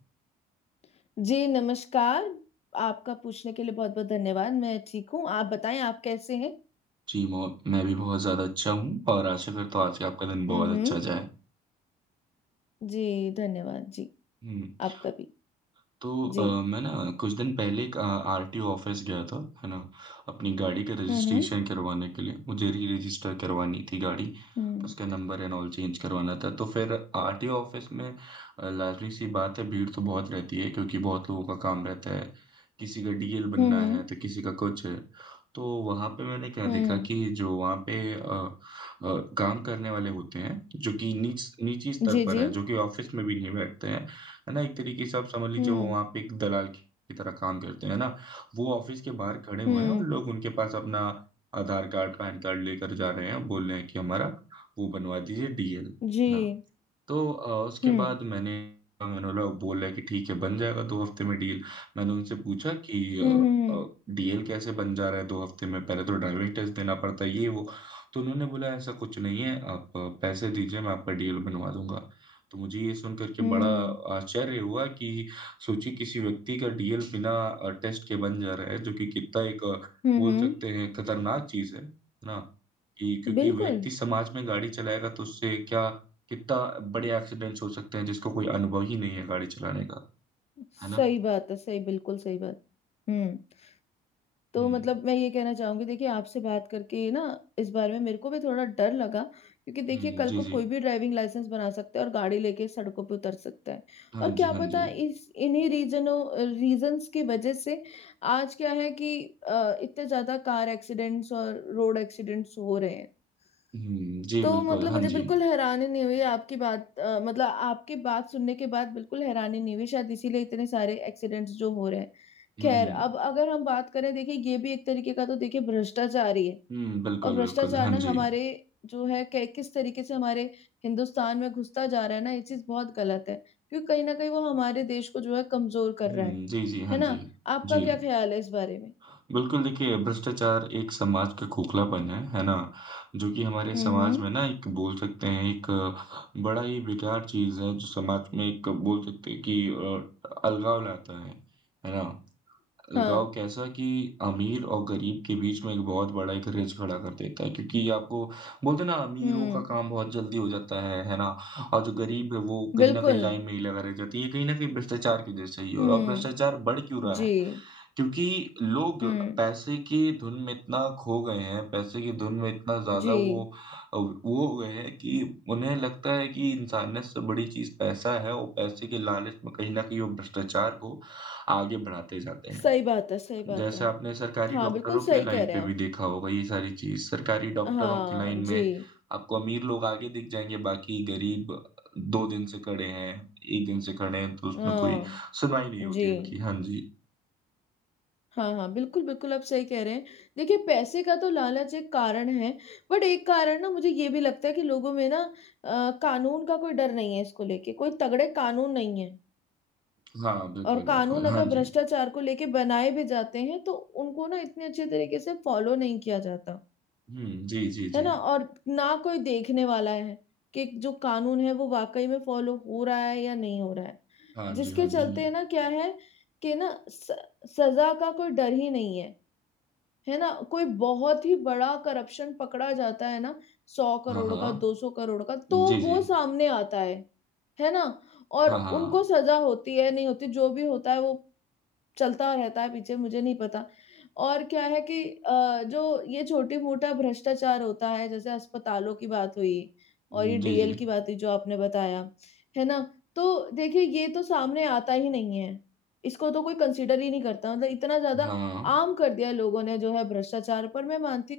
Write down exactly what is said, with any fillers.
जी, नमस्कार। आपका पूछने के लिए बहुत-बहुत धन्यवाद। मैं ठीक हूँ, आप बताएँ आप कैसे हैं? जी, मौ मैं भी बहुत ज़्यादा अच्छा हूँ और आशा करता हूँ आज का आपका दिन हुँ, बहुत अच्छा हुँ। जाए। जी, धन्यवाद। जी, हुँ, आपका भी। तो जी। अ, मैं ना कुछ दिन पहले एक अ, आरटीओ ऑफ़िस गया था, है ना? अपनी गाड़ी का हुँ, हुँ। रजिस्ट्रेशन करवाने के लिए। मुझे री-रजिस्टर करवानी थी गाड़ी, हुँ। उसका नंबर एंड ऑल चेंज करवाना था। तो फिर आरटीओ ऑफ़िस में अ, लाज़मी-सी बात है भीड़ तो बहुत रहती है क्योंकि बहुत लोगों का काम रहता है। किसी का डीएल हुँ, बनना है, हुँ। तो किसी का कुछ है। तो वहाँ पे मैंने क्या देखा हुँ। कि जो वहाँ पे अ अ, काम करने वाले होते हैं, जो कि नीच निची स्तर जी, पर जी। हैं, जो कि ऑफ़िस में भी नहीं बैठते हैं, है ना? एक तरीके से आप समझ लीजिए वो हुँ। वहाँ पे एक दलाल की तरह काम करते हैं ना? वो ऑफ़िस के बाहर खड़े हुए हैं और हुँ। लोग उनके पास अपना आधार कार्ड, पैन कार्ड लेकर जा रहे हैं, बोल रहे हैं कि हमारा वो बनवा दीजिए डीएल, जी। है ना? तो अ, उसके हुँ। बाद मैंने मैंने बोला बोल रहा है कि ठीक है बन जाएगा दो हफ्ते में डील। मैंने उनसे पूछा कि अ हुँ, हुँ, अ, हुँ। डीएल कैसे बन जा रहा है दो हफ्ते में? पहले तो ड्राइविंग टेस्ट देना पड़ता है ये वो। तो उन्होंने बोला ऐसा कुछ नहीं है, आप अ, पैसे दीजिए मैं आपका डीएल बनवा दूँगा। तो मुझे ये सुन कर के बड़ा हुँ। आश्चर्य हुआ कि सोचिए किसी व्यक्ति का डीएल बिना अ, टेस्ट के बन जा रहा है जो कि कितना एक अ, हुँ, बोल हुँ। सकते हैं खतरनाक चीज़ है, है ना? कि क्योंकि बिल्कुल। व्यक्ति समाज में गाड़ी चलाएगा तो उससे क्या कितना बड़े एक्सीडेंट्स हो सकते हैं जिसको कोई अनुभव ही नहीं है गाड़ी चलाने का, है ना? सही बात है, सही बिल्कुल सही बात। हुँ। तो हुँ, मतलब मैं ये कहना चाहूँगी देखिए आपसे बात करके ना इस बारे में मेरे को भी थोड़ा डर लगा क्योंकि देखिए हुँ, कल जी, को जी। कोई भी ड्राइविंग लाइसेंस बना सकता है और गाड़ी लेके सड़कों पे उतर सकता है। हाँ और जी, क्या हाँ पता जी। इस इन्हीं रीज़नों रीज़न्स की वज़ह से आज क्या है कि अ, इतने ज़्यादा कार एक्सीडेंट्स और रोड एक्सीडेंट्स हो रहे हैं। हुँ, जी तो बिल्कुल, मतलब हाँ मुझे जी। बिल्कुल हैरानी नहीं हुई आपकी बात अ, मतलब आपकी बात सुनने के बाद बिल्कुल हैरानी नहीं हुई, शायद इसीलिए इतने सारे एक्सीडेंट्स जो हो रहे हैं। हुँ, ख़ैर हुँ। अब अगर हम बात करें देखिए ये भी एक तरीके का तो देखिए भ्रष्टाचार ही है हुँ, और बिल्कुल, बिल्कुल, भ्रष्टाचार हाँ ना जी। हमारे जो है कै किस तरीके से हमारे हिंदुस्तान में घुसता जा रहा है ना, ये चीज़ बहुत गलत है। क्योंकि कहीं न कहीं वो हमारे देश को जो है कमज़ोर कर रहा है। हुँ, जी, जी, हाँ है ना? जी। आपका जी। क्या ख़्याल है इस बारे में? बिल्कुल, देखिए भ्रष्टाचार एक समाज का खोखलापन है, है ना? जो कि हमारे हुँ, समाज में हुँ। ना एक बोल सकते हैं एक बड़ा ही बेकार चीज़ है, जो समाज में एक बोल सकते हैं कि अ, अलगाव लाता है, है ना? हाँ। अलगाव कैसा कि अमीर और गरीब के बीच में एक बहुत बड़ा एक रिज खड़ा कर देता है क्योंकि आपको बोलते हैं ना अमीरों का हुँ। काम बहुत जल्दी हो जाता है, है ना? और जो गरीब है वो कहीं न कहीं बिल्कुल। लाइन में ही लगा रह जाती है। ये कहीं न कहीं भ्रष्टाचार की वजह से ही हो रहा है और हुँ। भ्रष्टाचार बढ़ क्यों रहा है? जी। क्योंकि लोग हुँ। पैसे की धुन में इतना खो गए हैं, पैसे की धुन में इतना ज़्यादा वो जी। अ, वो हो गए हैं कि उन्हें लगता है कि इंसानियत से बड़ी चीज़ पैसा है और पैसे के लालच में कहीं न कहीं वो भ्रष्टाचार को आगे बढ़ाते जाते हैं। सही बात है, सही बात है। जैसे आपने सरकारी हाँ, बिल्कुल डॉक्टरों के सही कह लाइन रहे पे हैं भी आप। देखा होगा ये सारी चीज़। सरकारी डॉक्टरों की हाँ, लाइन में जी। आपको अमीर लोग आगे दिख जाएँगे, बाकी गरीब दो दिन से खड़े हैं, एक दिन से खड़े हैं, तो उसमें कोई हाँ, सुनवाई नहीं होती जी। उनकी। हाँ जी। हाँ, हाँ, बिल्कुल, बिल्कुल आप सही कह रहे हैं। देखिए पैसे का तो लालच एक कारण है, बट एक कारण ना मुझे ये भी लगता है कि लोगों में ना अ, कानून का कोई डर नहीं है इसको लेके, कोई तगड़े कानून नहीं है। हाँ, और बिल्कुल, कानून बिल्कुल। हाँ अगर जी। भ्रष्टाचार को लेके बनाए भी जाते हैं, तो उनको ना इतने अच्छे तरीके से फॉलो नहीं किया जाता। हुँ, जी, जी, है ना? जी। और ना कोई देखने वाला है कि जो कानून है वो वाक़ई में फ़ॉलो हो रहा है या नहीं हो रहा है। हाँ जी, जिसके हाँ जी। चलते ना क्या है कि ना स सज़ा का कोई डर ही नहीं है। है ना? कोई बहुत ही बड़ा करप्शन पकड़ा जाता है ना सौ हाँ, करोड़ का, हाँ। दो सौ करोड़ का, तो जी, जी। वो सामने आता है। है ना? और हाँ, हाँ। उनको सज़ा होती है, नहीं होती, जो भी होता है वो चलता रहता है पीछे, मुझे नहीं पता। और क्या है कि अ, जो ये छोटी-मोटा भ्रष्टाचार होता है, जैसे अस्पतालों की बात हुई और ये हुँ, जी, डीएल जी। की बात हुई जो आपने बताया, है ना? तो देखिए ये तो सामने आता ही नहीं है। इसको तो कोई कंसीडर ही नहीं करता, मतलब इतना ज़्यादा हाँ। आम कर दिया है लोगों ने जो है भ्रष्टाचार, पर मैं मानती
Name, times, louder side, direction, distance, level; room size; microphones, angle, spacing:
voice 1, 1.2-2.4 2.7-6.6 10.5-11.0 12.8-14.1 14.8-15.3 16.2-16.5 21.1-21.5 24.6-24.9 33.6-34.0 36.6-37.1 42.0-42.5 45.6-45.9 49.7-50.1 56.0-56.6 57.8-58.1 63.2-63.8 73.4-74.0 80.0-80.6 83.3-83.9 90.8-92.5 93.1-93.7 94.5-113.1 114.4-126.6 127.2-128.6 128.8-133.4 133.7-136.4 136.9-137.2 137.5-138.9 143.7-144.2 152.9-153.3 159.2-159.7 162.7-163.4 165.8-166.2 167.0-167.6 169.0-169.4 172.9-173.4 182.6-183.9 184.5-185.7 187.7-188.8 194.5-195.1 195.8-196.3 198.4-209.2 210.6-216.6 217.9-220.2 220.5-224.0 224.5-226.1 226.4-229.1 230.1-233.4 233.7-237.0 237.6-241.2 242.0-249.7 250.1-252.9 253.2-255.6 256.0-258.3 258.6-261.3, left 8 dB, 40° left, 0.4 m, -28 dB
voice 2, 7.1-11.2 14.4-15.0 16.0-24.5 24.8-32.3 32.5-46.7 47.1-51.2 51.5-55.9 56.3-56.5 57.1-58.7 59.0-79.9 80.2-81.9 82.2-82.4 83.0-86.0 86.3-90.0 90.8-91.0 94.6-94.8 99.9-100.6 104.1-104.9 113.7-115.3 122.6-123.0 126.7-128.2 136.1-137.2 137.6-138.0 139.0-150.0 150.4-151.3 151.8-152.2 152.9-182.6 183.5-188.6 189.1-191.6 191.9-196.8 210.1-211.6 217.1-218.1 224.3-225.2 234.1-234.6 235.5-236.0 238.5-238.8 250.1-250.7 258.1-258.7, right 3 dB, 25° right, 1.6 m, -31 dB
8.6 x 5.9 x 3.6 m
cardioid pair, 110°, 17 cm